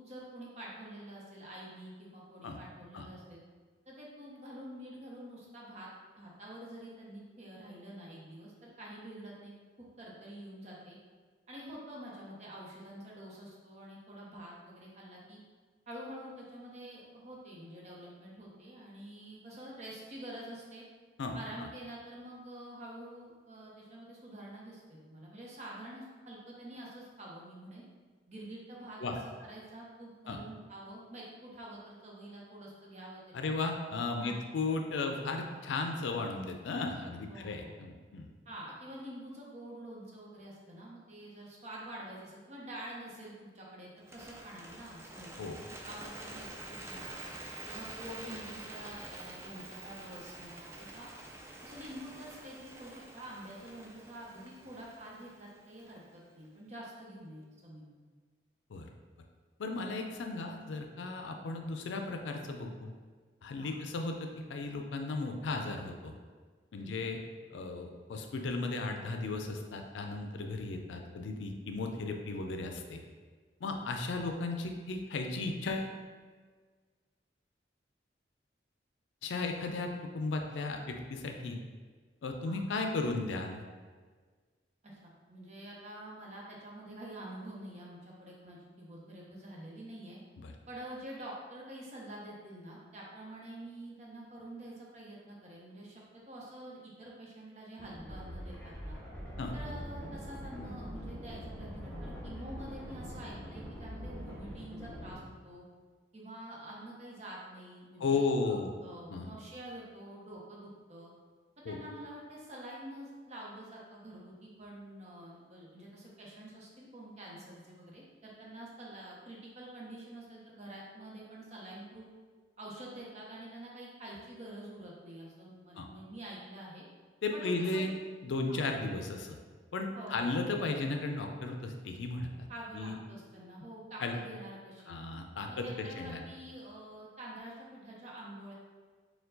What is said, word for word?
जर कोणी पाठवलेलं असेल आईनी किंवा कोणी हां, हां. पाठवलेलं असेल, तर ते तूप घालून, मीठ घालून नुसता भात भातावर जरी त्यांनी ठे राहिलं ना एक दिवस, तर काही बिघडत नाही. खूप तरतरी येऊन जाते आणि होतं माझ्या मते औषधांचा डोस असतो आणि थोडा भात वगैरे खाल्ला, की हळू त्याच्यामध्ये होते म्हणजे डेव्हलपमेंट होते आणि कसं रेस्टची गरज असते. हां, आराम हां. केला तर मग अ, हळू अ, त्याच्यामध्ये सुधारणा दिसते तुम्हाला. म्हणजे साधारण हलकं त्यांनी असंच खावं मी म्हणेन. गिरगिट्ट भात वाह! असा करायचा, तूप हां. घालून खावं. मेतकूट हवं तर चवीला थोडंसं घ्यावं अरे वाह! त्याच्यामध्ये. अ, मेतकूट अ, फार छान चव आणून देतं हां, अगदी हो, खरं आहे हो. एकदम. हं. हां, किंवा लिंबूचं गोड लोणचं वगैरे असतं ना, मग ते जर स्वाद वाढवायचा असेल किंवा डाळ नसेल तुमच्याकडे, तर कसं खाणार ना असं होतं. हो. मग त्यावर ते मेतकूट म्हणा किंवा गोड लिंबूचा अ, लोणच्याचा रस म्हणा किंवा असं लिंबूचं असते ती खाऊ शकता. आंब्याच्या लोणच्याचा अगदी थोडा फार घेतलात काही हरकत नाही, पण जास्त घेऊ नये असं मी म्हणेन. बरं, बरं. बरं मला एक सांगा, जर का आपण दुसऱ्या प्रकारचं बघू, हल्ली हां, कसं होतं, की काही लोकांना मोठा आजार होतो. म्हणजे अ, हॉस्पिटलमध्ये आठ दहा दिवस असतात, त्यानंतर घरी येतात. कधी ती किमोथेरपी वगैरे असते. मग अशा लोकांची ती खायची इच्छा अशा एखाद्या कुटुंबातल्या व्यक्तीसाठी अ, तुम्ही काय करून द्याल? अच्छा. म्हणजे आता मला त्याच्यामध्ये काही अनुभव नाही आहे. आमच्याकडे कुणाची किमोथेरपी झालेली नाहीये. बरं. पण अ, जे डॉक्टर काही सल्ला देतील ना, त्याप्रमाणे मी त्यांना करून द्यायचा प्रयत्न करेन. म्हणजे शक्यतो असं इतर पेशंटला जे हलकं अन्न देतात ना, तर हां. अ, तसंच अन्न म्हणजे द्यायचा प्रयत्न करेन. कारण किमोमध्ये मी असं ऐकलंय, की त्यामध्ये व्हॉमिटिंगचा त्रास होतो किंवा अन्न काही जात नाही. म्हणजे असं हो. हां. नॉशिया येतो, डोकं दुखतं. मग हो. त्यांना मला वाटते सलाईनच लावलं जातं घरगुती पण अ, म्हणजे तसे पेशंट्स असतील कोण कॅन्सरचे वगैरे, तर त्यांना सला क्रिटिकल कंडिशन असेल तर घरामध्ये पण सलाईन थ्रू औषध देतात आणि त्यांना काही खायची गरज उरत नाही असं मन हां. म मी ऐकलं आहे. ते पण पहिले तसं दोन हां. चार दिवस असं. पण हो, हो. खाल्लं तर पाहिजे ना, कारण डॉक्टर तसं तेही म्हणतात, खावं की लागतंच त्यांना. हो, खाल ताकद येणार कशी? हां, मग ताकद ते कशी येणार? त्याच्यासाठी अ, तांदळाच्या पिठाच्या आंबोळ्या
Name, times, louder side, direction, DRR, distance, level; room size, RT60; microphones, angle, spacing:
voice 1, 0.0-3.4 3.9-5.9 6.1-11.0 11.5-15.4 15.9-20.8 21.3-27.8 28.3-33.5 34.2-34.5 35.4-35.6 37.3-37.8 38.5-47.2 47.7-51.1 51.6-58.0 63.6-63.7 66.7-66.9 73.6-73.8 82.4-82.6 84.8-90.2 90.7-96.0 96.3-99.0 99.5-105.6 106.1-111.1 111.7-122.1 122.6-126.8 127.3-127.9 128.4-128.7 129.9-130.3 132.5-135.0 135.5-138.5, right 1 dB, 40° right, -4 dB, 0.9 m, -47 dB
voice 2, 33.3-38.3 45.4-45.6 58.7-58.9 59.6-62.9 63.4-66.1 66.7-67.2 67.5-73.0 73.6-75.9 79.2-81.6 82.2-83.6 90.4-90.5 99.4-99.5 108.0-108.7 109.1-109.3 111.6-111.8 125.8-125.9 127.2-127.9 128.2-129.4 129.7-132.5 132.7-132.9 134.0-134.2 134.9-136.2, left 3 dB, 85° left, 4 dB, 0.4 m, -35 dB
Bird, 44.0-56.2, right 2 dB, 15° right, 0.4 m, -47 dB
sound 1, 97.8-105.1, equal, 10° left, 0.8 m, -43 dB
4.5 x 2.2 x 3.8 m, 1.5 s
head